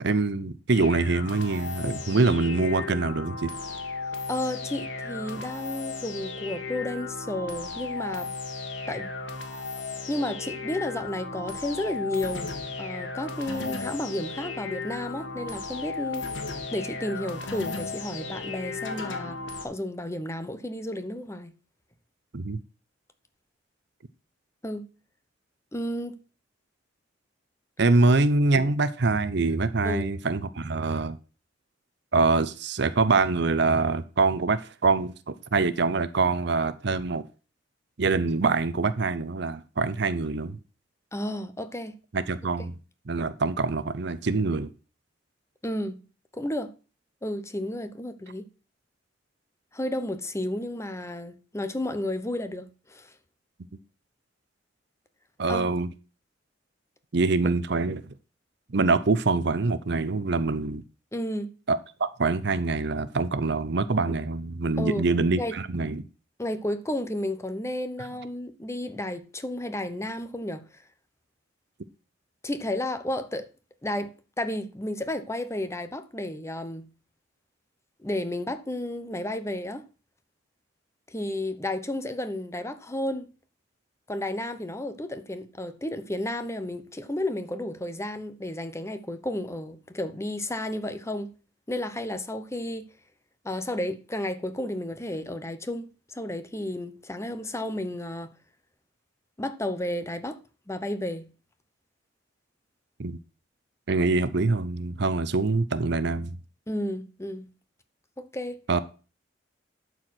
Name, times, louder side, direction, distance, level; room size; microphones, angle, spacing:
voice 1, 0.0-3.5 22.3-22.6 27.8-31.2 32.1-37.2 38.0-40.6 42.1-42.7 43.1-44.7 55.4-55.9 57.1-58.0 58.7-60.8 61.7-66.0 103.0-103.2 103.9-106.3 108.7-108.8, right 3 dB, 65° right, 0.7 m, -24 dB
sound 1, 0.7-19.6, left 3 dB, 80° left, 2.0 m, -35 dB
voice 2, 4.1-8.3 8.9-9.1 10.1-16.3 16.7-21.5 24.6-24.9 25.7-26.2 28.5-28.7 29.8-30.1 41.1-41.9 45.6-46.0 46.3-46.7 47.2-48.5 49.7-53.1 55.5-55.6 61.1-61.6 64.8-65.1 65.4-65.6 66.4-70.8 72.4-73.5 73.8-76.9 78.0-79.8 81.1-83.3 84.1-91.3 91.7-92.9 93.4-98.3 99.4-100.4 100.7-101.3 106.7-107.5 108.2-108.6, left 1 dB, 15° left, 0.9 m, -32 dB
11.5 x 4.7 x 6.2 m
head